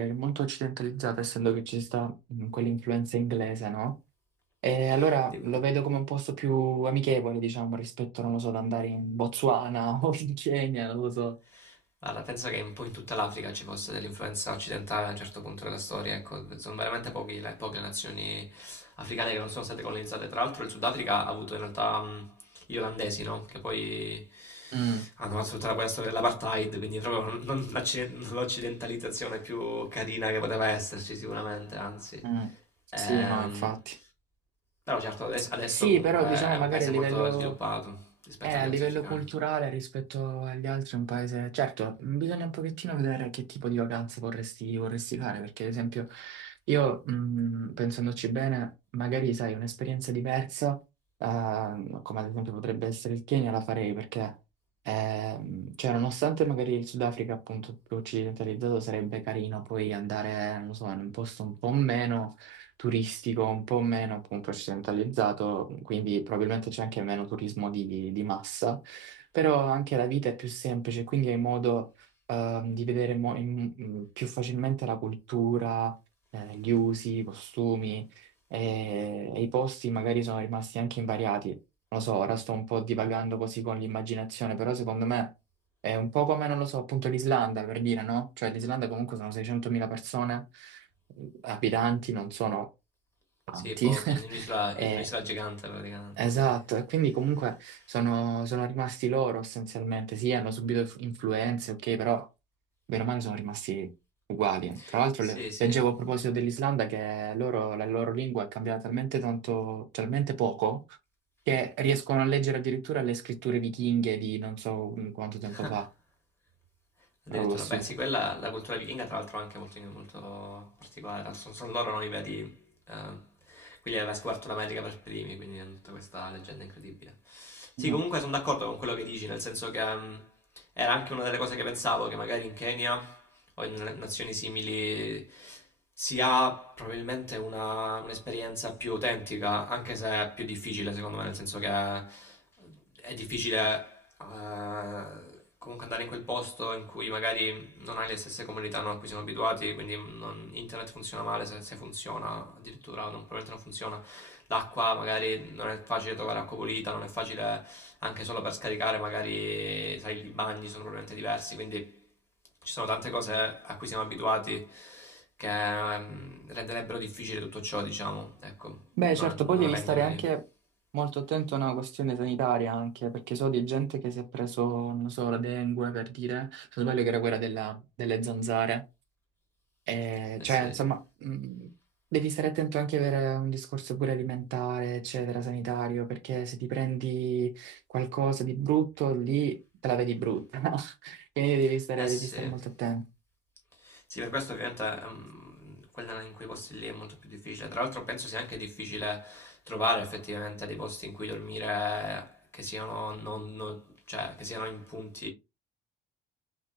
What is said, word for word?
È molto occidentalizzata, essendo che ci sta, mhmm, quell'influenza inglese, no, e allora Sì. lo vedo come un posto più amichevole, diciamo, rispetto, non lo so, ad andare in Botswana o in Kenya, non lo so. Guarda, penso che un po' in tutta l'Africa ci fosse dell'influenza occidentale a un certo punto della storia, ecco, sono veramente pochi le, poche le nazioni africane che non sono state colonizzate. Tra l'altro il Sudafrica ha avuto in realtà mh, gli olandesi, no? Che poi Mh. hanno fatto tutta la quella storia dell'apartheid, quindi proprio non, non l'acci- l'occidentalizzazione più carina che poteva esserci sicuramente, anzi. Mh. Sì, no, Ehm, infatti. Però certo, adesso, adesso Sì, però comunque diciamo è un magari a paese molto livello sviluppato eh, rispetto agli a altri livello africani. culturale rispetto agli altri è un paese certo, mhmm, bisogna un pochettino vedere che tipo di vacanze vorresti vorresti fare, perché ad esempio io, mhmm, pensandoci bene, magari sai un'esperienza diversa, uhm, come ad esempio potrebbe essere il Kenya, la farei perché, ehm, cioè nonostante magari il Sudafrica appunto più occidentalizzato sarebbe carino poi andare, non lo so, in un posto un po' meno turistico, un po' meno appunto occidentalizzato, quindi probabilmente c'è anche meno turismo di di massa, però anche la vita è più semplice, quindi hai modo, uhm, di vedere mo in mhmm, più facilmente la cultura, ehm, gli usi, i costumi, ehm, e i posti magari sono rimasti anche invariati. Non lo so, ora sto un po' divagando così con l'immaginazione, però secondo me è un po' come, non lo so, appunto l'Islanda per dire, no, cioè l'Islanda comunque sono seicentomila persone, mhmm, abitanti, non sono Sì, tanti. pochi, in un'isola in E un'isola gigante praticamente. esatto, e quindi comunque sono sono rimasti loro essenzialmente. Sì, hanno subito f influenze, okay, però bene o male sono rimasti uguali. Tra l'altro le Sì, sì. leggevo a proposito dell'Islanda che loro la loro lingua è cambiata talmente tanto talmente poco, che riescono a leggere addirittura le scritture vichinghe di non so, mhmm, quanto tempo fa. Roba Addirittura, beh, sì, assurda. quella, la cultura vichinga tra l'altro è anche molto, molto particolare, sono, sono loro no, i veri, eh, quelli che aveva scoperto l'America per primi, quindi è tutta questa leggenda incredibile. Sì, Mh. comunque sono d'accordo con quello che dici, nel senso che mm, era anche una delle cose che pensavo, che magari in Kenya o in nazioni simili si ha probabilmente una- un'esperienza più autentica, anche se è più difficile secondo me, nel senso che è difficile eh, comunque andare in quel posto in cui magari non hai le stesse comunità no, a cui siamo abituati, quindi non- internet funziona male, se, se funziona addirittura non, probabilmente non funziona. L'acqua magari non è facile trovare acqua pulita, non è facile anche solo per scaricare, magari sai, i bagni sono probabilmente diversi, quindi ci sono tante cose a cui siamo abituati che ehm, renderebbero difficile tutto ciò, diciamo, ecco, Beh, non, certo, poi non devi stare avendoli. anche molto attento a una questione sanitaria anche, perché so di gente che si è preso, non so, la dengue per dire, se non sbaglio che era quella della- delle zanzare. E, Eh cioè, sì. insomma, mh, devi stare attento anche a avere un discorso pure alimentare, eccetera, sanitario, perché se ti prendi qualcosa di brutto, lì te la vedi brutta, no? Quindi devi stare, Eh devi stare sì. molto attento. Sì, per questo ovviamente ehm, quella in quei posti lì è molto più difficile. Tra l'altro penso sia anche difficile trovare effettivamente dei posti in cui dormire che siano, non, non- cioè, che siano in punti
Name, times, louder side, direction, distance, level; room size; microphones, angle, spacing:
voice 1, 0.0-3.9 4.6-11.4 24.7-25.0 32.2-32.5 33.0-34.0 35.7-37.5 38.4-50.8 51.2-54.4 54.9-71.9 72.3-76.0 76.3-81.5 81.9-85.3 85.8-90.8 91.2-92.7 93.5-95.1 96.2-102.3 102.9-103.9 104.3-110.8 111.5-115.9 117.3-117.8 127.8-128.0 168.9-170.4 170.9-178.8 179.9-181.7 182.1-189.6 189.8-193.0, right 8 dB, 75° right, 0.4 m, -30 dB
voice 2, 5.0-5.5 11.5-11.8 12.0-32.3 32.9-33.7 34.9-39.2 93.5-96.5 104.8-104.9 105.2-105.8 115.4-115.8 117.3-135.7 136.0-162.0 162.6-168.8 169.1-170.2 180.4-180.8 192.0-192.6 193.8-205.3, left 1 dB, 10° left, 1.0 m, -34 dB
2.6 x 2.2 x 2.4 m
cardioid pair, 115°, 19 cm